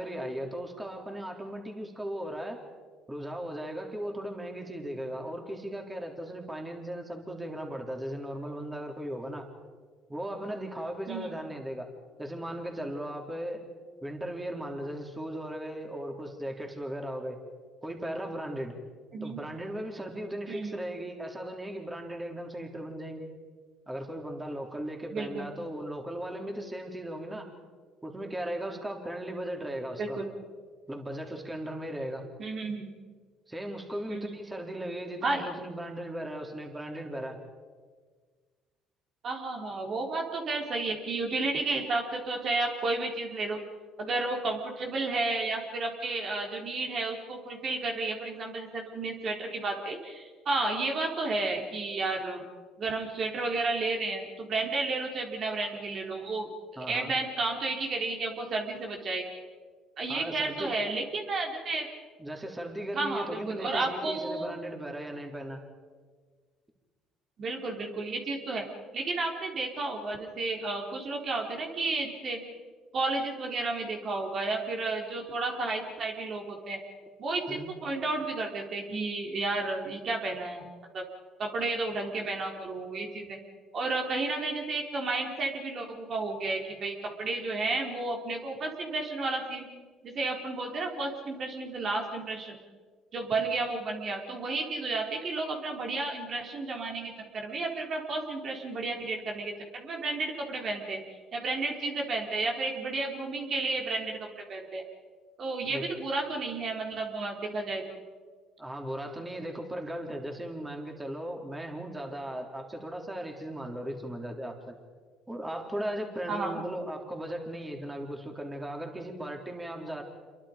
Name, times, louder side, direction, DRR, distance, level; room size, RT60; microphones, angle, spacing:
voice 1, 0.0-2.6 3.1-9.5 10.1-11.9 12.2-13.6 14.0-17.4 17.8-18.7 19.2-23.3 23.9-27.5 28.0-30.2 30.9-32.2 33.5-37.4 56.8-57.1 60.1-60.7 62.2-65.6 77.5-77.7 105.7-105.8 108.6-114.7 115.3-120.0, right 1 dB, 15° right, 2 dB, 3.9 m, -37 dB
voice 2, 11.1-11.4 19.1-19.4 20.5-20.8 25.1-25.5 30.0-30.3 32.4-32.9 34.1-34.4 35.2-35.5 39.2-43.6 44.0-52.4 52.8-56.5 56.9-59.3 60.0-61.9 62.9-64.5 67.4-68.6 68.9-72.4 72.9-76.8 77.2-80.7 80.9-81.0 81.4-83.4 83.7-89.7 90.0-92.6 93.1-101.0 101.3-104.8 105.4-108.0 116.3-116.6, right 3 dB, 50° right, 1 dB, 3.9 m, -32 dB
28.0 x 23.0 x 5.2 m, 1.5 s
supercardioid pair, 70°, 0 cm